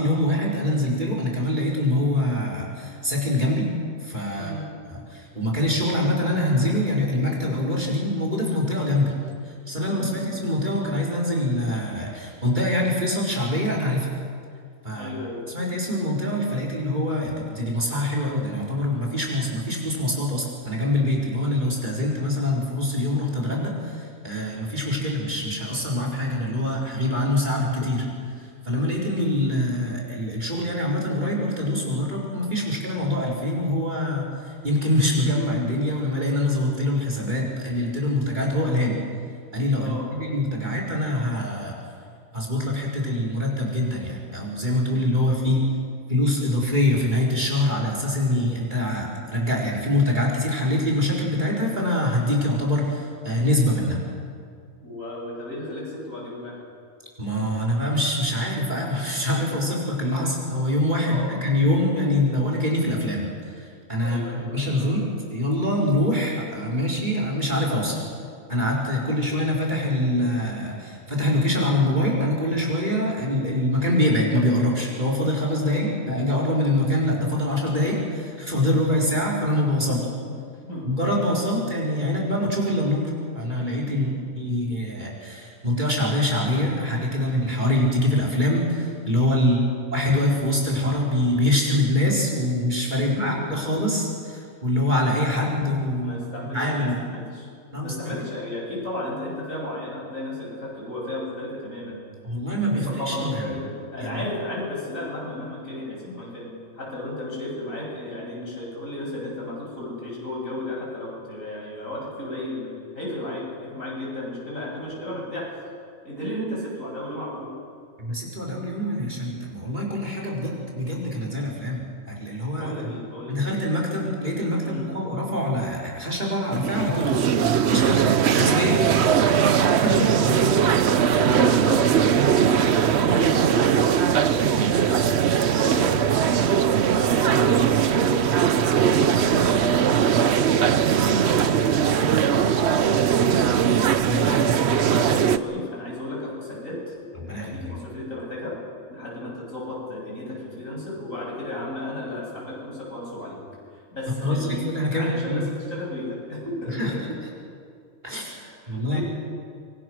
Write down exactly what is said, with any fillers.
يوم واحد أنا نزلت له، أنا كمان لقيته إن هو ساكن جنبي، ف ومكان الشغل عامةً أنا هانزله يعني المكتب أو الورشة دي موجودة في منطقة جنبي، بس أنا لمّا سمعت اسم المنطقة وكان عايزني أنزل آه، منطقة يعني فيصل شعبية أنا عارفها، فسمعت اسم المنطقة فلقيت اللي هو طب دي دي مصلحة حلوة أوي، ده أنا يعتبر ما فيش مواص ما فيش فلوس مواصلات أصلًا، أنا جنب البيت، اللي هو أنا لو استأذنت مثلًا في نُص اليوم رُحت أتغدى آآ ما فيش مشكلة، مش مش هيأثّر معاه في حاجة، أنا اللي هو هاغيب عنه ساعة بالكتير، فلمّا لقيت إن ال ال الشغل يعني عامةً قريب قُلت أدوس وأجرّب، ما فيش مشكلة موضوع ألفين وهو يمكن مش مجمّع الدنيا، ولمّا لقى إن أنا ضبطت له الحسابات قللت له المرتجعات هو قالها لي، قال لي: "لو قللت آه. لي المرتجعات أنا ه هاضبط لك حتّة المرتب جدًا يعني." أو زي ما تقول اللي هو في فلوس إضافية في نهاية الشهر على أساس إني أنت رجّع يعني في مرتجعات كتير حلّيت لي المشاكل بتاعتها، فأنا هادّيك يعتبر آآ نسبة منها. و وطب إيه اللي خلّاك سِبته بعد يوم واحد؟ ما أنا بقى مش مش عارف بقى مش عارف أوصف لك اللي حصل، هو يوم واحد ده آه. كان يوم يعني لو أنا كإني في الأفلام، أنا يا أيوه، أيوه. باشا نزلت يالّا نروح آآ ماشي مش عارف أوصل، أنا قعدت كل شوية أنا فاتح ال فاتح الlocation على الموبايل، أنا كل شوية ال المكان بيبعد ما بيقرّبش، اللي هو فاضل خمس دقايق آجي أقرّب من المكان لأ ده فاضل عشر دقايق، فاضل ربع ساعة، فأنا ما باوصلش. مجرد ما وصلت يعني عينك بقى ما تشوف إلا النور، أنا لقيت إني منطقة شعبية، شعبية حاجة كده من الحواري اللي بتيجي في الأفلام، اللي هو الواحد واقف في وسط الحارة بي بيشتم الناس ومش فارق معاه حاجة خالص، واللي هو على أي حد ما استحملتش ما وبيتعامل استحملتش آه ما مستحمل استحملتش يعني أكيد طبعًا أنت أنت فئة معيّنة هتلاقي نفسك دخلت جوّه فئة مختلفة تمامًا، والله ما دي بيفرقش ثقافة معايا، مختلفة، أنا يعني عارف، أنا عارف بس لأ مهما مهمًا كان يا مازن مهمًا كان حتى لو أنت مش هيفرق معاك يعني مش هتقول لي مثلًا إن أنت لمّا هتدخل وتعيش جوّه الجو ده حتى لو هت يعني يبقى وقتك فيه قليل، هيفرق معاك، هيفرق معاك جدًا، مش هتبقى هت مش هتبقى مرتاح، الدليل إن أنت سِبته بعد أول يوم على طول. أمّا سِبته بعد أول يوم عشان والله كل حاجة بجد، بجد كانت زي الأفلام، ال اللي هو باقول لك إيه، باقول لك إيه، دخلت المكتب لقيت المكتب اللي هو رافعه على خشبة فيها أبلكيشن تسجيل. أنا عايز أقول إيه، أنا عايز أقول لك أخوك سدّاد ربنا هيدّيك يخليك. المصاريف اللي أنت محتاجها لحد ما أنت تضبّط دنيتك في الfreelancer وبعد كده يا عم أنا اللي هادفع لك فلوسك وهانصب عليك، طب بس خلاص زي منّي، الفل أنا كده علشان بس تشتغل بإيدك. والله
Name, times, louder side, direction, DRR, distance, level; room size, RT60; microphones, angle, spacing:
voice 1, 0.0-3.7 4.0-4.5 4.9-9.2 9.7-14.1 14.8-15.1 15.5-28.1 28.6-39.0 39.5-41.8 42.3-45.7 46.1-54.0 57.2-65.0 65.3-68.0 68.5-80.0 80.8-84.1 84.4-89.6 89.9-96.2 96.5-97.0 97.7-97.9 102.2-103.5 104.0-104.2 118.0-122.9 123.3-128.0 128.3-128.8 129.8-130.6 133.4-133.5 143.9-144.5 147.1-147.5 154.2-155.5 156.8-157.2 158.0-158.3 158.7-159.0, left 1 dB, 30° right, -2 dB, 4.6 m, -24 dB
voice 2, 4.3-4.7 9.9-10.3 14.9-15.5 39.8-40.1 54.8-56.6 61.0-61.4 64.0-65.0 75.6-75.9 79.8-80.3 80.6-81.0 83.9-84.2 89.4-89.7 93.0-93.5 96.0-97.5 97.8-102.0 102.7-115.6 116.0-117.6 122.6-123.5 124.6-124.9 128.0-128.5 128.8-128.9 129.3-129.9 130.9-136.0 136.7-138.3 138.7-142.8 144.2-146.9 147.3-148.6 148.9-153.4 153.9-157.1 158.4-159.0, left 1 dB, 70° left, -3 dB, 7.8 m, -34 dB
sound 1, 126.5-145.4, right 8 dB, 55° right, 0.9 m, -20 dB
26.0 x 23.5 x 6.3 m, 2.2 s
omnidirectional pair, 1.4 m